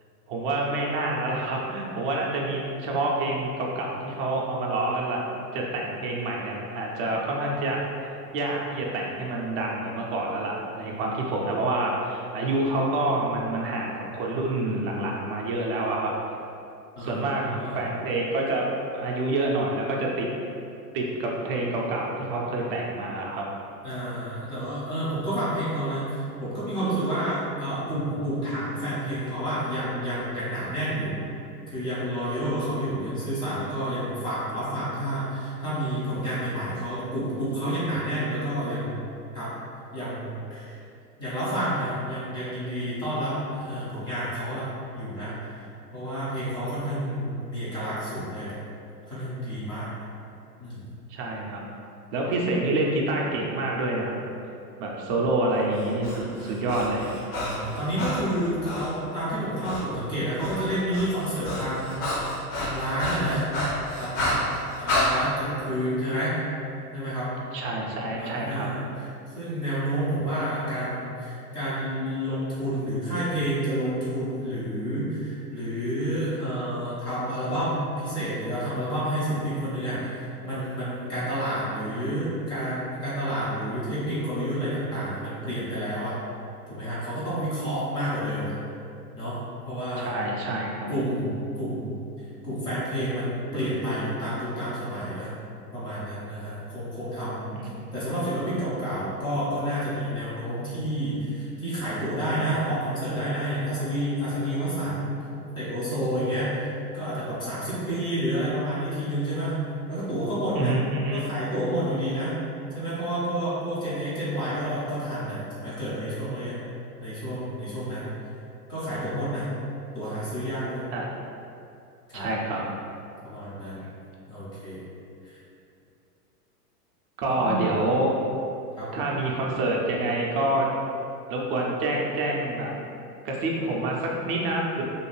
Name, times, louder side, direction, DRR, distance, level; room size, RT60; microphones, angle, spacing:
voice 1, 0.3-5.2 5.5-7.8 8.3-16.1 17.0-17.4 17.7-18.6 18.9-20.3 20.9-23.4 51.1-51.6 52.1-54.2 54.8-57.1 67.5-68.7 90.0-90.9 97.5-97.9 110.5-111.2 120.9-121.0 122.1-122.6 127.2-128.1 128.9-130.7 131.3-132.7 133.2-134.8, right 2 dB, 40° right, -2 dB, 0.5 m, -27 dB
voice 2, 17.0-17.8 23.8-31.2 31.7-39.0 39.3-39.5 39.9-40.8 41.2-44.7 44.9-45.7 45.9-48.5 49.1-49.9 50.6-50.8 57.4-62.0 62.6-63.5 64.0-64.4 64.8-66.4 66.9-67.3 68.1-69.1 69.3-86.2 86.7-88.5 89.1-89.4 89.6-90.2 90.9-92.0 92.4-95.3 95.7-97.6 97.9-105.1 105.5-109.5 109.9-110.7 111.1-112.4 112.7-116.6 117.0-118.1 118.7-119.5 119.9-120.9 122.1-122.3 123.2-123.9 124.3-124.8 125.2-125.4 127.3-127.7 128.8-128.9, equal, 10° left, -10 dB, 0.4 m, -29 dB
Breathing, 55.8-59.0 59.6-59.9 60.2-65.1, left 1 dB, 40° left, 0.7 m, -30 dB
2.6 x 2.2 x 3.1 m, 2.6 s
hypercardioid pair, 105°, 47 cm